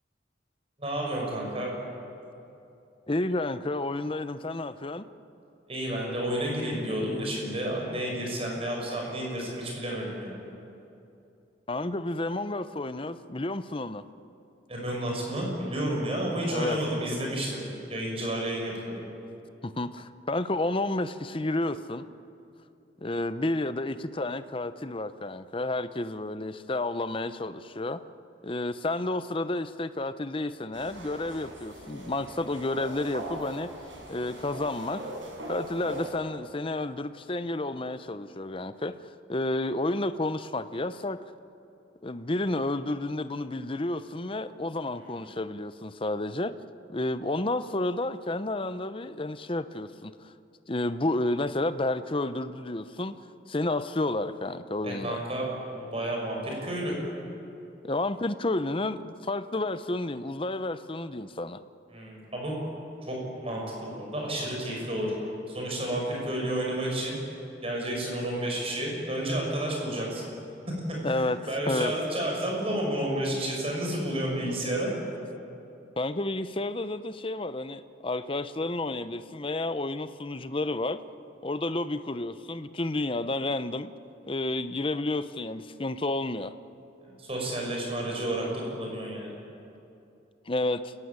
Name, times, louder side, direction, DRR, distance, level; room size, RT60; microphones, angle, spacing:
voice 1, 0.8-1.7 5.7-10.4 14.7-17.6 17.9-19.0 45.0-45.2 54.8-57.0 61.9-62.6 63.1-65.1 65.5-67.2 67.6-70.3 70.9-74.9 87.2-89.4, right 1 dB, 30° right, -1 dB, 6.6 m, -31 dB
voice 2, 3.1-5.0 11.7-14.0 16.5-16.8 19.6-22.0 23.0-28.0 28.4-33.7 34.1-35.0 35.5-39.0 39.3-41.2 42.0-46.5 46.9-50.3 50.7-53.1 53.5-55.2 57.8-61.6 71.0-71.4 71.7-71.9 76.0-81.0 81.4-83.9 84.2-86.5 90.5-90.9, left 2 dB, 30° left, 12 dB, 0.7 m, -31 dB
sound 1, 30.7-36.1, right 1 dB, 85° right, 7.5 m, -41 dB
29.5 x 16.0 x 9.6 m, 2.7 s
head